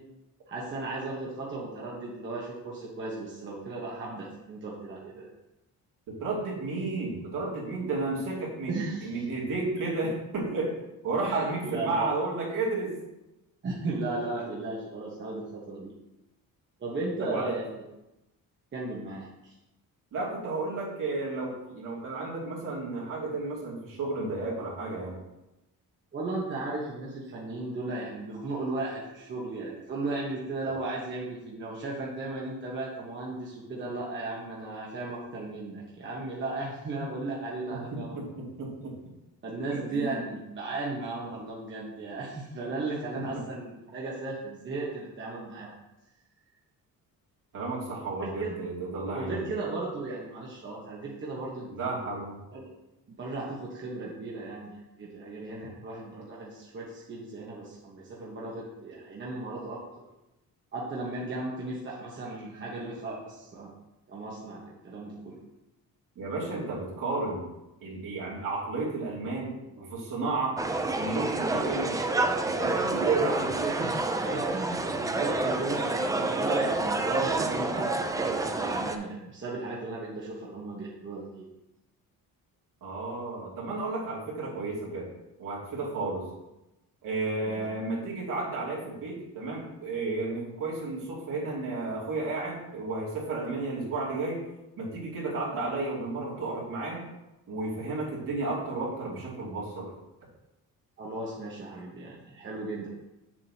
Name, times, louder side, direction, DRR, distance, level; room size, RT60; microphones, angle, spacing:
voice 1, 0.5-5.3 8.7-9.2 11.2-12.1 13.6-15.9 16.8-17.8 18.7-19.5 26.1-38.2 39.4-45.7 48.2-48.6 49.1-52.1 52.5-52.7 53.1-60.0 60.7-63.7 64.1-65.4 72.9-81.5 87.4-87.7 101.0-102.9, right 2 dB, 30° right, -4 dB, 1.2 m, -36 dB
voice 2, 6.1-10.7 11.0-12.9 17.2-17.6 20.1-25.2 37.9-38.7 39.4-40.2 43.3-43.4 47.5-49.4 51.7-52.5 66.2-67.5 67.8-70.6 71.0-72.0 72.4-73.5 82.8-85.1 85.4-86.3 87.0-94.4 94.8-97.0 97.5-99.9, right 3 dB, 60° right, -5 dB, 2.5 m, -32 dB
sound 1, 70.6-79.0, right 2 dB, 10° right, 0.4 m, -28 dB
8.3 x 7.4 x 2.8 m, 0.96 s
cardioid pair, 160°, 35 cm